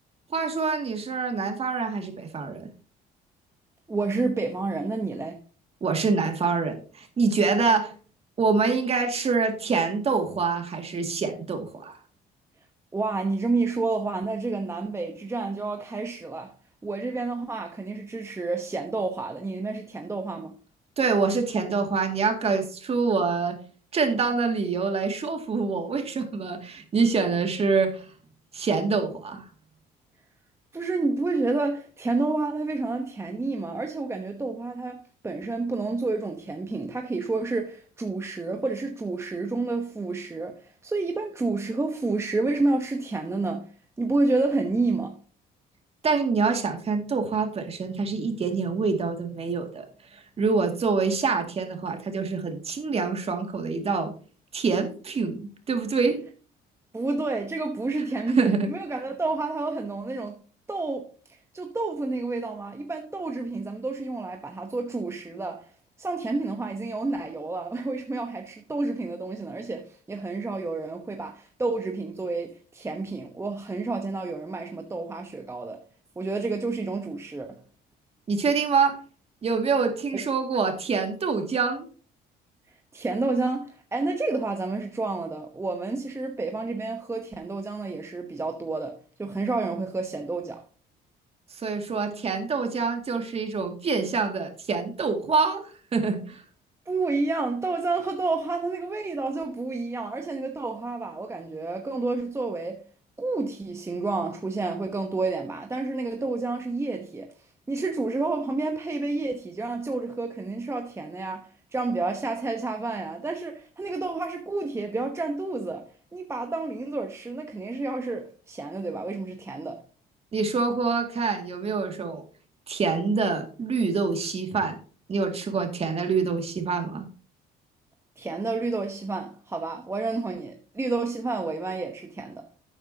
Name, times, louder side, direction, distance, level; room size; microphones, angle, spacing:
voice 1, 0.3-2.7 5.8-7.9 8.4-12.0 21.0-23.6 23.9-28.0 28.5-29.4 46.0-49.9 50.1-54.1 54.5-56.2 58.4-58.7 78.3-79.0 79.4-81.9 91.6-95.6 95.9-96.4 120.3-122.2 122.7-124.8 125.1-127.1, right 4 dB, 35° right, 2.2 m, -26 dB
voice 2, 3.9-5.4 12.9-16.5 16.8-20.5 30.7-43.7 44.0-45.2 56.9-60.4 60.7-65.7 66.0-75.8 76.2-77.6 80.1-80.2 82.7-90.6 96.9-102.8 103.2-119.8 128.2-132.5, right 3 dB, 15° right, 1.0 m, -30 dB
11.5 x 8.8 x 2.8 m
cardioid pair, 110°, 17 cm